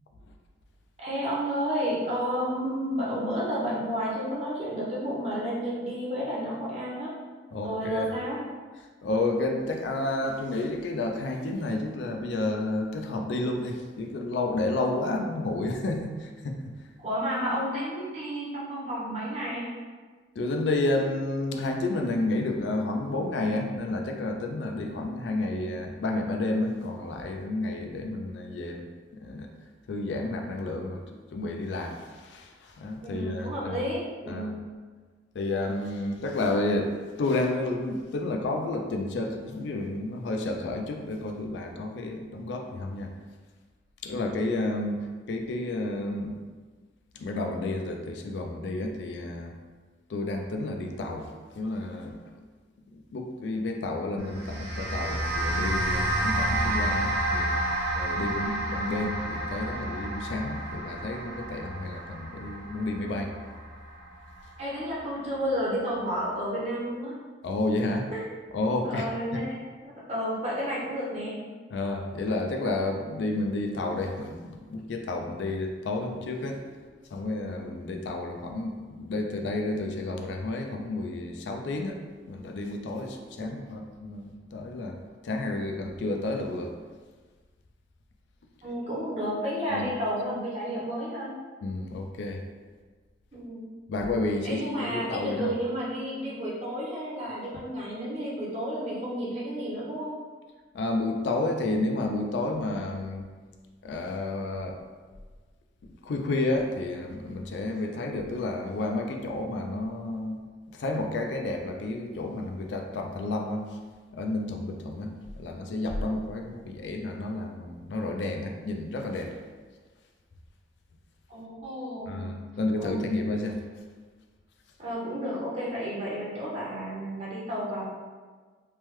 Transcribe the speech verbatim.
Ê ông ơi, ờ, bữa, bữa giờ bận hoài chưa có nói chuyện được cái vụ mà lên Nhật đi với Đà Nẵng Hội An á. Ok. Rồi giờ sao? Ồ, cái chắc à, tôi nghĩ cái đợt hai chín này chắc là bây giờ kết hợp đi luôn đi. Chứ lâu để lâu quá nó nguội. Ủa mà mà ông tính đi trong vòng vòng mấy ngày? Tôi tính đi um, hai chín mình đang nghỉ được ờ, khoảng bốn ngày á, nên là chắc là tính là đi khoảng hai ngày, ờ, ba ngày ba đêm á, còn lại ngày để mình về ờ, thư giãn nạp năng lượng rồi chuẩn bị đi làm. Đó, Ừ, thì cũng hợp ờ, lý. ờ, ờ, thì um, chắc là tôi đang tính là có cái lịch trình sơ ví dụ nó hơi sơ khởi chút để coi tụi bà có cái đóng góp gì không nha. Tức là cái uh, cái cái uh, bắt đầu mình đi từ, từ Sài Gòn mình đi á, thì uh, tôi đang tính là đi tàu, tức là book cái vé tàu lên lên tàu cho tàu rồi đi những cảng xung quanh rồi đi ban đêm thì tới đó là đi buổi sáng thì bà thấy nó có tiện không hay là cần phải đi, muốn đi máy bay. Ê, tính ra tôi chưa bao giờ đi tàu hỏa ở Việt Nam luôn á. Ồ vậy hả? Ồ ok. Ờ, nên, ờ, vậy cái này cũng được nè. Ờ, vậy là chắc là đi mình đi tàu đi, mình với tàu mình đi tối hôm trước á, xong rồi à, mình đi tàu là khoảng đây từ đây đi từ Sài Gòn ra Huế khoảng mười sáu tiếng á, mình là đi buổi tối sáng khoảng, tới là sáng hay gần trưa tới là vừa. Ừ, cũng được, tính ra đi tàu cũng là một cái trải nghiệm mới ha. Ừ, ok. Ừ. Bà qua Bì Ê, nhưng đi mà ê, tàu từ gì từ không? nhưng mà đi đi buổi tối hay là đi ban ngày? Nếu như đi buổi tối là mình không nhìn thấy cái gì nữa đúng không? À, buổi tối thì nếu mà buổi tối mà ờ, khuya khuya á, thì mình sẽ thấy được, tức là qua mấy cái chỗ mà nó thấy một cái cái đẹp là cái chỗ mà người ta trồng thanh long á, ở Ninh Thuận Bình Thuận á, là nó sẽ dọc đó một cái một cái dãy là nó là nó rọi đèn á, nhìn rất là đẹp. Ồ. À, nên cứ thử trải nghiệm coi xem. Ờ, cũng được, ok, vậy vậy là chốt là là đi tàu cọc.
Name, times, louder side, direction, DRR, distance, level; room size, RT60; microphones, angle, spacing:
voice 1, 1.0-7.1 7.6-8.4 17.0-19.7 33.0-34.6 64.6-67.1 68.1-68.2 68.8-71.4 83.4-83.7 88.6-91.3 93.3-93.6 94.4-100.2 121.3-122.4 122.8-123.0 124.8-127.8, equal, 35° right, -6 dB, 0.6 m, -31 dB
voice 2, 7.5-8.1 9.0-16.8 20.4-29.5 29.9-33.8 34.3-34.5 35.3-43.1 44.0-46.3 47.1-49.6 50.1-52.2 52.9-57.5 57.9-63.3 67.4-68.1 68.5-69.1 69.3-69.4 71.7-76.6 77.1-82.0 82.3-85.0 85.2-86.7 89.7-89.9 91.6-92.4 93.9-95.5 100.7-103.3 103.8-104.8 106.0-110.4 110.7-113.8 114.1-119.4 122.1-123.6, left 2 dB, 75° left, 3 dB, 0.4 m, -31 dB
sound 1, 54.2-64.7, right 1 dB, 75° right, 1.0 m, -30 dB
3.1 x 2.1 x 3.1 m, 1.4 s
head